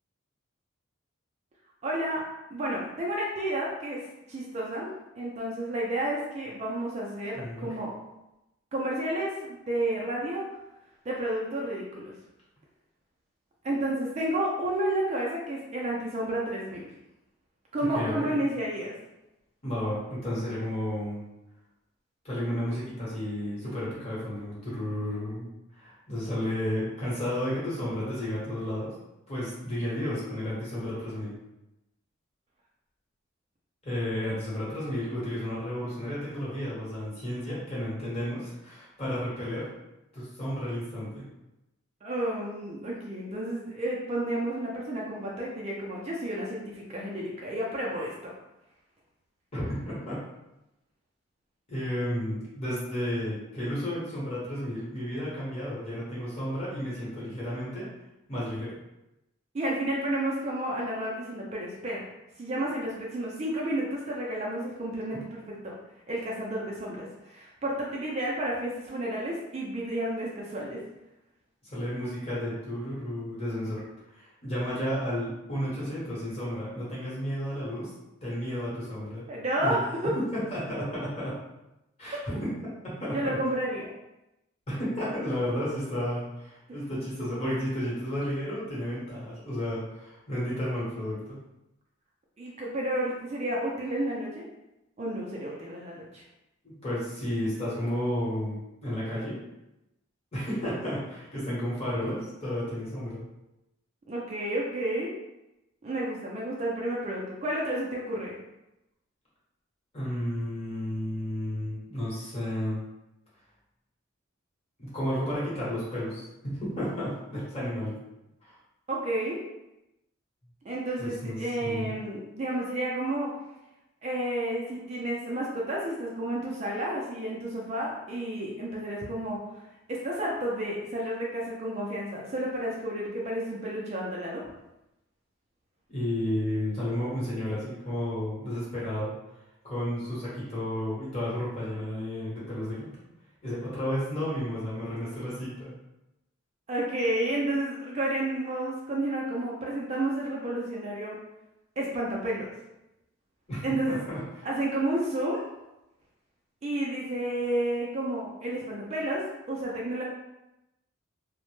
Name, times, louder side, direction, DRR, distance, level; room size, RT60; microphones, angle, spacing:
voice 1, 1.8-2.2 2.5-4.9 5.2-7.9 8.7-9.4 9.7-10.5 11.1-12.1 13.6-16.9 17.7-18.9 42.0-48.3 59.5-62.1 62.4-65.8 66.1-70.8 79.3-80.2 82.1-82.4 83.1-83.9 92.4-94.5 95.0-96.2 104.1-105.1 105.8-108.4 118.9-119.4 120.6-123.4 124.0-129.4 129.9-134.5 146.7-151.2 151.8-152.5 153.6-154.0 154.4-155.5 156.6-160.0, right 1 dB, 30° right, -3 dB, 0.3 m, -31 dB
voice 2, 7.3-7.7 17.8-18.4 19.6-21.2 22.2-25.5 25.7-28.9 29.3-31.3 33.8-39.7 40.1-41.2 49.5-50.2 51.7-57.9 58.3-58.8 65.1-65.2 71.6-73.8 74.1-77.9 78.2-79.2 79.6-79.8 80.0-81.4 82.0-82.5 82.8-83.2 84.7-91.4 96.6-99.4 100.3-103.2 109.9-112.8 114.8-118.0 118.4-118.6 121.0-122.0 135.9-139.1 139.6-143.0 143.4-145.7 153.5-154.5, equal, 30° left, -8 dB, 1.0 m, -32 dB
2.1 x 2.0 x 2.9 m, 0.93 s
head